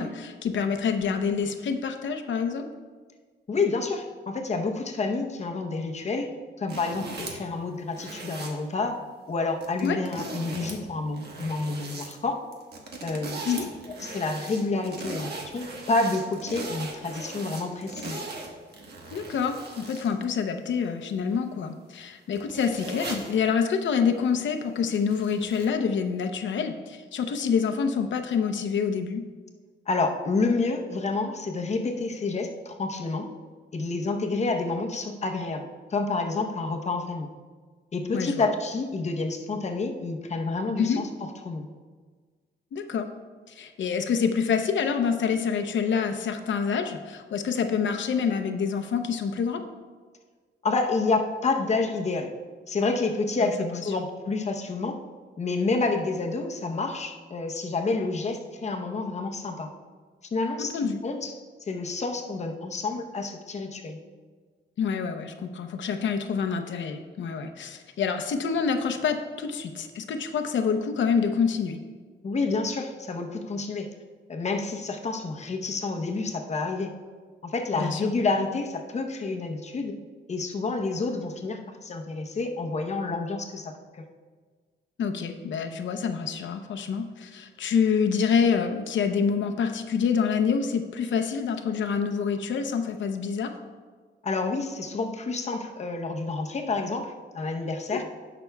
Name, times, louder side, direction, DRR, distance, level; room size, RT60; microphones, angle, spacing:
voice 1, 0.0-2.7 9.8-10.0 13.5-13.7 19.1-29.2 38.1-38.5 40.8-41.0 42.7-43.1 43.5-49.6 53.4-53.5 60.6-61.0 64.8-71.8 77.7-78.1 85.0-93.6 97.9-98.0, left 6 dB, 75° left, 6 dB, 0.7 m, -27 dB
voice 2, 3.5-9.0 9.3-12.4 13.0-13.7 14.0-18.2 29.9-33.3 33.7-37.3 37.9-41.7 50.6-52.3 52.7-55.0 55.4-59.7 60.3-61.3 61.7-64.0 72.2-73.9 74.3-77.0 77.4-80.0 80.3-83.7 94.2-98.0, left 3 dB, 35° left, 3 dB, 0.8 m, -29 dB
sound 1, 6.7-7.5 7.9-8.5 9.6-10.8 11.1-12.1 12.5-20.2 20.8-20.9 22.0-22.1 22.3-23.4 24.9-25.7, right 2 dB, 60° right, 1.3 m, -38 dB
17.5 x 6.0 x 2.3 m, 1.5 s
wide cardioid pair, 160°, 19 cm